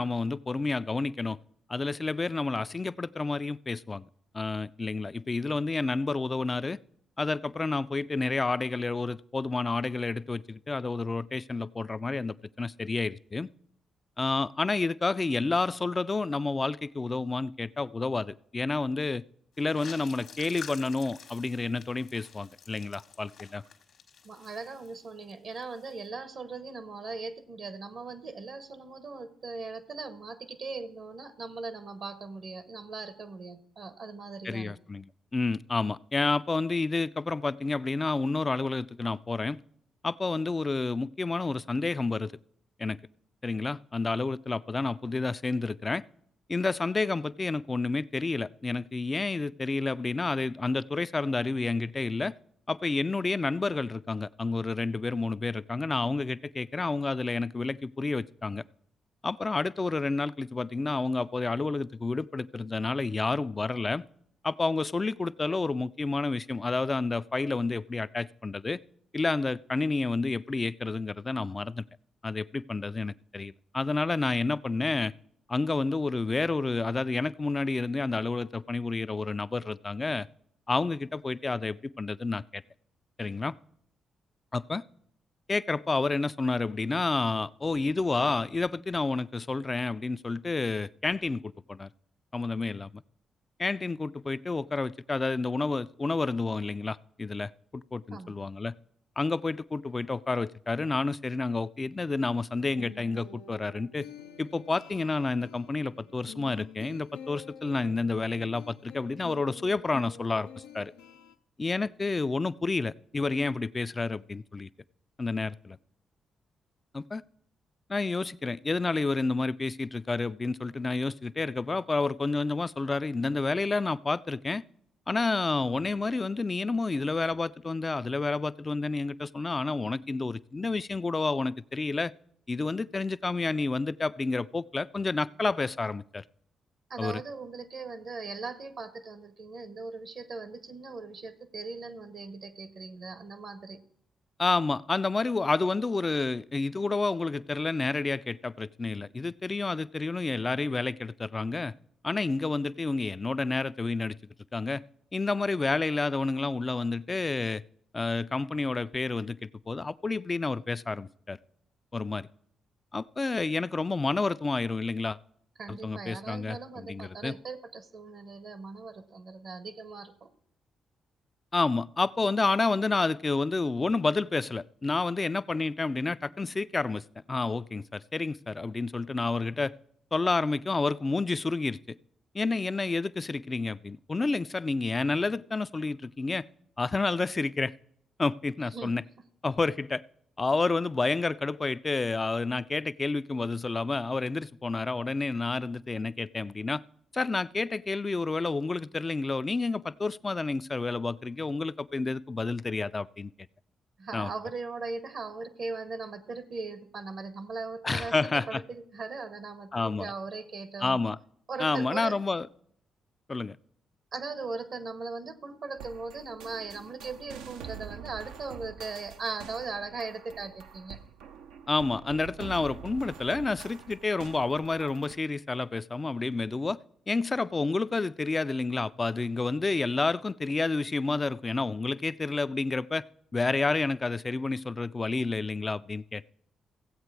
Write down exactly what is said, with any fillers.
நாம வந்து பொறுமையா கவனிக்கணும். அதுல சில பேர் நம்மள அசிங்கப்படுத்துற மாரியும் பேசுவாங்க. அ இல்லைங்களா? இப்ப இதுல வந்து என் நண்பர் உதவுனாரு. அதற்கப்புறம் நான் போயிட்டு நெறைய ஆடைகள் ஒரு போதுமான ஆடைகள எடுத்து வச்சுக்கிட்டு, அத ஒரு ரொட்டேஷன்ல போடுற மாரி அந்த பிரச்சனை சரியாயிருச்சு. ஆ ஆனா இதுக்காக எல்லார் சொல்றதும் நம்ம வாழ்க்கைக்கு உதவுமான்னு கேட்டா உதவாது. ஏன்னா வந்து சிலர் வந்து நம்மள கேலி பண்ணணும் அப்படிங்கிற எண்ணத்தோடயும் பேசுவாங்க இல்லைங்களா? வாழ்க்கையில. ஆமா. அழகா வந்து சொன்னீங்க. ஏன்னா வந்து எல்லார் சொல்றதையும் நம்மளால ஏத்துக்க முடியாது. நம்ம வந்து எல்லாரும் சொல்லும்போதும் ஒருத்த இடத்துல மாத்திக்கிட்டே இருந்தோம்னா, நம்மள நம்ம பார்க்க முடியாது. நம்மளா இருக்க முடியாது. அ அது மாதிரி சரியா தானே? சொன்னீங்க. ம். ஆமா. எ அப்ப வந்து இதுக்கப்புறம் பார்த்தீங்க அப்படின்னா, இன்னொரு அலுவலகத்துக்கு நான் போறேன். அப்ப வந்து ஒரு முக்கியமான ஒரு சந்தேகம் வருது எனக்கு. சரிங்களா? அந்த அலுவலகத்தில அப்ப தான் நான் புதிதா சேர்ந்திருக்கிறேன். இந்த சந்தேகம் பத்தி எனக்கு ஒண்ணுமே தெரியல. எனக்கு ஏன் இது தெரியல அப்படின்னா, அது அந்த துறை சார்ந்த அறிவு என்கிட்ட இல்ல. அப்ப என்னுடைய நண்பர்கள் இருக்காங்க. அங்க ஒரு ரெண்டு பேர், மூணு பேர் இருக்காங்க. நான் அவங்க கிட்ட கேட்கிறேன். அவங்க அதில எனக்கு விளக்கி புரிய வச்சுட்டாங்க. அப்புறம் அடுத்த ஒரு ரெண்டு நாள் கழிச்சு பார்த்தீங்கன்னா, அவங்க அப்போதைய அலுவலகத்துக்கு விடுப்பெடுத்திருந்தனால யாரும் வரல. அப்ப அவங்க சொல்லிக் குடுத்ததுல ஒரு முக்கியமான விஷயம், அதாவது அந்த ஃபைல வந்து எப்படி அட்டாச் பண்றது? இல்ல அந்த கணினிய வந்து எப்படி இயக்குறதுங்கிறத நான் மறந்துட்டேன். அது எப்படி பண்றதுன்னு எனக்கு தெரியல. அதனால நான் என்ன பண்ணேன், அங்க வந்து ஒரு வேற ஒரு அதாவது எனக்கு முன்னாடி இருந்தே அந்த அலுவலகத்தில பணிபுரியிற ஒரு நபர் இருந்தாங்க. அவங்க கிட்ட போயிட்டு அத எப்படி பண்றதுன்னு நான் கேட்டேன். சரிங்களா? அப்ப கேட்கிறப்ப அவர் என்ன சொன்னாரு அப்படின்னா, "ஓ! இதுவா? இத பத்தி நான் உனக்கு சொல்றேன்" அப்படின்னு சொல்லிட்டு கேன்டீன் கூட்டு போனாரு. சம்மந்தமே இல்லாம. கேன்டீன் கூட்டு போயிட்டு உட்கார வச்சுட்டு, அதாவது இந்த உணவு உணவு அருந்துவோம் இல்லைங்களா? இதுல ஃபுட் கோர்ட்ன்னு ஆமா. சொல்லுவாங்கல்ல. அங்க போயிட்டு கூட்டு போயிட்டு உட்கார வச்சுட்டாரு. நானும் சரின்னு அங்க உக் என்னது நாம சந்தேகம் கேட்டா இங்க கூட்டு வராருன்ட்டு, இப்போ பார்த்தீங்கன்னா, நான் இந்த கம்பெனியில பத்து வருஷமா இருக்கேன். இந்த பத்து வருஷத்துல நான் இந்தந்த வேலைகள்லாம் பார்த்துருக்கேன் அப்படின்னு அவரோட சுயப்புராணம் சொல்ல ஆரம்பிச்சுட்டாரு. எனக்கு ஒண்ணும் புரியல. இவர் ஏன் இப்படி பேசுறாரு அப்படின்னு சொல்லிட்டு, அந்த நேரத்துல. அப்ப நான் யோசிக்கிறேன். எதனால இவரு இந்த மாரி பேசிட்டு இருக்காரு அப்படின்னு சொல்லிட்டு நான் யோசிச்சுக்கிட்டே இருக்கப்ப, அப்ப அவர் கொஞ்சம் கொஞ்சமா சொல்றாரு, "இந்தந்த வேலையெல்லாம் நான் பார்த்துருக்கேன். ஆனா உன்னைய மாரி வந்து நீ என்னமோ இதுல வேலை பார்த்துட்டு வந்த, அதுல வேலை பார்த்துட்டு வந்தேன்னு என்கிட்ட சொன்ன. ஆனா உனக்கு இந்த ஒரு சின்ன விஷயம் கூடவா உனக்கு தெரியல? இது வந்து தெரிஞ்சுக்காமயா நீ வந்துட்ட?" அப்படிங்கிற போக்குல கொஞ்சம் நக்கலா பேச ஆரம்பிச்சாரு அவரு. அதாவது உங்களுக்கே வந்து எல்லாத்தையும் பார்த்துட்டு வந்திருக்கீங்க. இந்த ஒரு விஷயத்த வந்து சின்ன ஒரு விஷயத்த தெரியலன்னு வந்து என்கிட்ட கேட்கிறீங்களா? அந்த மாதிரி. ஆமா. அந்த மாரி அது வந்து ஒரு இது கூடவா உங்களுக்கு தெரியலன்னு நேரடியா கேட்டா பிரச்சனை இல்ல. இது தெரியும், அது தெரியும்னு எல்லாரையும் வேலைக்கு எடுத்துடுறாங்க. ஆனா, இங்க வந்துட்டு இவங்க என்னோட நேரத்த வீணடிச்சுக்கிட்டு இருக்காங்க. இந்த மாரி வேலை இல்லாதவனுங்கலாம் உள்ள வந்துட்டு, அ கம்பெனியோட பேரு வந்து கெட்டு போகுது. அப்படி இப்படின்னு அவர் பேச ஆரம்பிச்சுட்டாரு, ஒரு மாரி. அப்ப எனக்கு ரொம்ப மன வருத்தமா ஆயிரும் இல்லைங்களா? ஒருத்தவங்க கண்டிப்பா. யாரா பேசுறாங்க இருந்தாலும் வந்து அப்படிங்கிறது. பார்த்தோன்னா, இப்பேர்ப்பட்ட சூழ்நிலையில மன வருத்தங்கிறது அதிகமா இருக்கும். ஆமா. அப்ப வந்து ஆனா வந்து நான் அதுக்கு வந்து ஒண்ணும் பதில் பேசல. நான் வந்து என்ன பண்ணிட்டேன் அப்டின்னா, டக்குன்னு சிரிக்க ஆரம்பிச்சுட்டேன். "ஆ ஓகேங்க சார். சரிங்க சார்" அப்டின்னு சொல்லிட்டு நான் அவர்கிட்ட சொல்ல ஆரம்பிக்கவும், அவருக்கு மூஞ்சி சுருங்கிருச்சு. "என்ன என்ன எதுக்கு சிரிக்கிறீங்க?" அப்டின்னு. "ஒண்ணும் இல்லைங்க சார். நீங்க என் நல்லதுக்கு தானே சொல்லிட்டு இருக்கீங்க. அதனால தான் சிரிக்கிறேன்" அப்டின்னு நான் சொன்னேன் அவர்கிட்ட. அவர் வந்து பயங்கர கடுப்பாயிட்டு, அ நான் கேட்ட கேள்விக்கும் பதில் சொல்லாம, அவர் எந்திரிச்சு போனாரா, உடனே நான் இருந்துட்டு என்ன கேட்டேன் அப்டின்னா, சார் நான் கேட்ட கேள்வி ஒரு வேள உங்களுக்கு தெரியலைங்களோ? நீங்க இங்க பத்து வருஷமா தானேங்க சார் வேலை பார்க்குறீங்க. உங்களுக்கு அப்ப இந்த இதுக்கு பதில் தெரியாதா? அப்படின்னு கேட்டேன் அ நான் அவர்ட்ட. அவரோட இத அவருக்கே வந்து நம்ம திருப்பி இது பண்ண மாரி, நம்மள ஒருத்தர் அசிங்கப்படுத்தியிருக்காரு. அத நாம ஆமா, திருப்பி அவரே கேட்டோம். ஆமா, ஆமா. ஒருத்தர் ஒரு நான் ரொம்ப சொல்லுங்க. அதாவது ஒருத்தர் நம்மள வந்து புண்படுத்தும்போது, நம்ம நம்மளுக்கு எப்படி இருக்கும்ன்றத வந்து அடுத்தவங்களுக்கு அ அதாவது அழகா எடுத்து காட்டியிருக்கீங்க. ஆமா. அந்த இடத்துல நான் அவர புண்படுத்தல. நான் சிரிச்சுக்கிட்டே ரொம்ப அவர் மாரி ரொம்ப சீரியஸாலாம் பேசாம அப்படியே மெதுவா, "ஏங்க சார் அப்போ உங்களுக்கும் அது தெரியாது இல்லைங்களா? அப்ப அது இங்க வந்து எல்லாருக்கும் தெரியாத விஷயமா தான் இருக்கும். ஏன்னா உங்களுக்கே தெரியல அப்படிங்கிறப்ப, வேற யாரும் எனக்கு அத சரி பண்ணி சொல்றதுக்கு வழி இல்ல இல்லைங்களா?" அப்படின்னு கேட்டேன்.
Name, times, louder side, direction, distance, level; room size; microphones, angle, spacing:
voice 1, 0.0-1.4 1.7-4.1 4.3-6.8 7.2-13.5 14.2-19.2 19.6-23.6 34.4-39.6 40.0-42.3 42.8-43.0 43.4-46.0 46.5-52.3 52.7-58.6 59.2-64.0 64.4-68.8 69.1-71.8 72.2-75.1 75.5-80.3 80.7-82.6 83.2-83.5 84.5-84.8 85.5-91.9 92.3-93.0 93.6-98.8 99.2-104.1 104.4-110.9 111.6-114.7 115.2-115.8 116.9-117.2 117.9-124.6 125.1-132.1 132.5-136.2 137.0-137.2 144.4-151.7 152.0-154.2 154.5-154.8 155.1-157.6 157.9-161.4 161.9-162.3 162.9-165.2 165.7-167.3 171.5-177.0 177.3-179.7 180.1-182.0 182.3-186.4 186.8-187.7 188.2-189.0 189.4-190.0 190.4-196.8 197.1-203.3 204.1-204.3 207.8-208.6 209.7-210.1 210.8-211.2 211.6-212.5 213.3-213.6 221.7-226.8 227.1-233.0 233.3-236.2, left 3 dB, 35° left, 0.4 m, -30 dB
sound 1, 19.6-25.3 25.6-26.0, left 7 dB, 65° left, 1.5 m, -48 dB
voice 2, 24.2-34.7 98.1-98.4 136.9-143.8 165.6-170.3 188.7-188.9 204.0-211.0 211.5-212.1 214.1-221.0, right 4 dB, 60° right, 0.9 m, -39 dB
sound 2, 102.6-111.3, left 7 dB, 90° left, 0.6 m, -48 dB
sound 3, 215.8-225.1, right 8 dB, 80° right, 0.6 m, -46 dB
15.5 x 8.0 x 4.7 m
hypercardioid pair, 40°, 0 cm